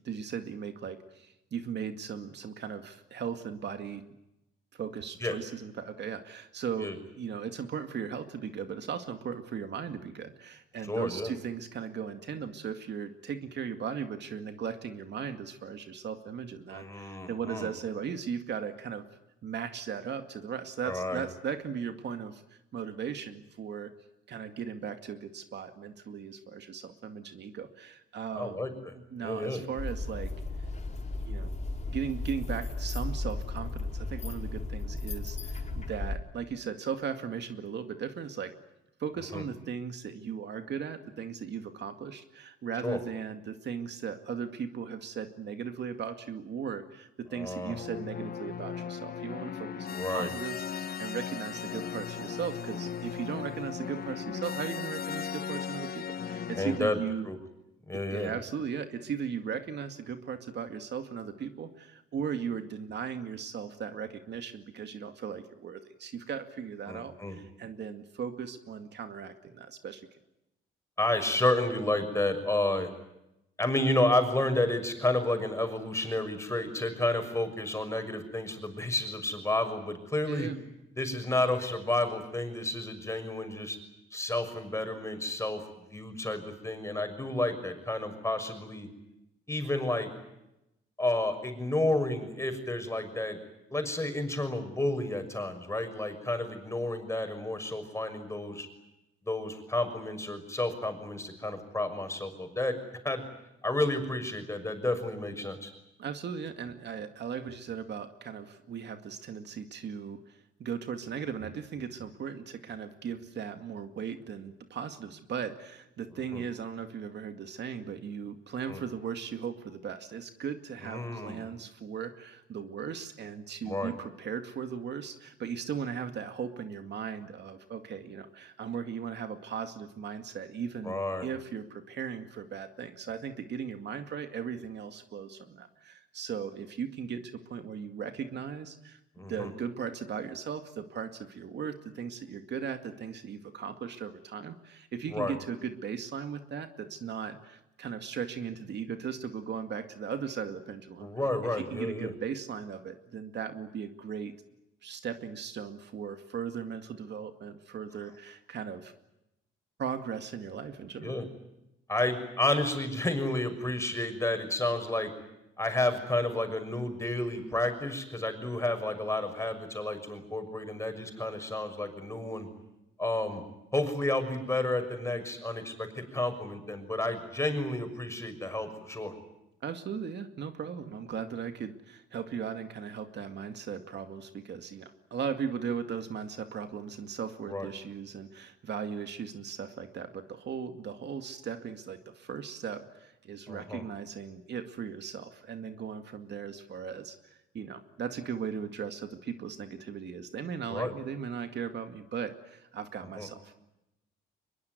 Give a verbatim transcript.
Did you say that you make like you've made some some kind of health and body focused Yes. choices in the okay, yeah. Yeah, So, yeah. you know, it's important for your health to be good, but it's also important for your mind to be good. And Sure, those two yeah. things kind of go in tandem. So if you're taking care of your body, but you're neglecting your mind as far as your self-image and that, then what does that Mhm. say about you? So you've got to kind of match that up to the rest. That's that's Right. that can be your point of motivation for kind of getting back to a good spot mentally as far as your self-image and ego. I Um, like that. Yeah, Now, as yeah. far as like you know getting getting back some self-confidence, I think one of the good things is that, like you said, self-affirmation but a little bit different, is like focus on Mhm. the things that you are good at, the things that you've accomplished, rather Sure. than the things that other people have said negatively about you, or the things that you've Uh, said negatively about yourself. You want to focus on the right. positives and recognize the good parts of yourself, because if you don't recognize the good parts of yourself, how are you going to recognize good parts in other people? It's Ain't either that the you truth? yeah, yeah, yeah. absolutely. Yeah. It's either you recognize the good parts about yourself and other people, or you are denying yourself that recognition because you don't feel like you're worthy. So you've got to figure that out Mhm. and then focus on counteracting that, especially. I certainly like that. Uh, I mean, you know, I've learned that it's kind of like an evolutionary trait to kind of focus on negative things for the basis of survival, but Yeah, yeah. clearly this is not a survival thing. This is a genuine just self-embetterment, self-view type of thing. And I do like that kind of possibly even like uh ignoring if there's like that, let's say, internal bully at times, right? Like kind of ignoring that and more so finding those those compliments or self compliments to kind of prop myself up. That I, I really appreciate that. That definitely makes sense. Absolutely, yeah. And I, I like what you said about kind of we have this tendency to go towards the negative, and I do think it's important to kind of give that more weight than the positives. But the thing Mhm, is, I don't know if you've ever heard this saying, but you plan for mhm, the worst, you hope for the best. It's good to have mm, plans for the worst and to be right. prepared for the worst, but you still want to have that hope in your mind of, okay, you know, I'm working. You want to have a positive mindset, even Right. if you're preparing for bad things. So I think that getting your mind right, everything else flows from that. So if you can get to a point where you recognize the Hmm. good parts about yourself, the parts of your worth, the things that you're good at, the things that you've accomplished over time, if you can get Right. to a good baseline with that, that's not kind of stretching into the egotistical, going back to the other side of the pendulum. Right. If you Right. can get Yeah. a Yeah. good baseline of it, then that will be a great stepping stone for further mental development, further kind of progress in your life in general. Yeah. I honestly genuinely appreciate that. It sounds like I have kind of like a new daily practice because I do have like a lot of habits I like to incorporate, and that just kind of sounds like a new one. Um, hopefully, I'll be better at the next unexpected compliment then. But I genuinely appreciate the help for sure. Absolutely, yeah, no problem. I'm glad that I could help you out and kind of help that mindset problems, because, you know, a lot of people deal with those mindset problems and self-worth Right. issues and value issues and stuff like that. But the whole the whole stepping's like the first step is Uh huh. recognizing it for yourself and then going from there as far as, you know, that's a good way to address other people's negativity is they may not like Right. me, they may not care about me, but I've got Uh huh. myself.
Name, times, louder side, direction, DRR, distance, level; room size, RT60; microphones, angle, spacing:
voice 1, 0.0-4.0 4.7-19.0 19.4-23.9 24.3-28.6 29.1-30.3 31.3-31.5 31.9-38.5 39.0-57.3 57.9-70.1 80.3-80.6 106.0-151.1 151.5-154.3 154.8-158.9 159.8-161.1 179.6-203.6, right 7 dB, 60° right, 7 dB, 2.2 m, -37 dB
voice 2, 10.8-11.3 16.7-17.7 20.8-21.2 28.3-28.9 29.2-29.6 39.3-39.4 42.8-43.0 47.3-47.8 49.9-50.3 56.6-57.0 57.3-57.4 57.9-58.3 66.9-67.4 71.0-72.9 73.6-80.5 81.0-83.8 84.1-85.6 85.9-88.9 89.5-90.1 91.0-93.4 93.7-98.7 99.2-102.8 103.0-103.2 103.6-105.7 116.3-116.4 118.7-118.8 120.8-121.4 123.6-123.9 130.8-131.3 139.2-139.5 145.1-145.3 151.0-152.1 161.0-161.2 161.9-165.1 165.6-172.5 173.0-173.4 173.7-179.1 187.5-187.7 193.5-193.8 200.7-200.9 203.1-203.3, left 1 dB, 15° left, 7 dB, 6.2 m, -31 dB
sound 1, 29.8-36.2, left 2 dB, 35° left, 5.2 m, -35 dB
sound 2, 47.7-56.8, left 7 dB, 50° left, 1.3 m, -37 dB
24.0 x 22.0 x 9.5 m, 0.88 s
cardioid pair, 90°, 20 cm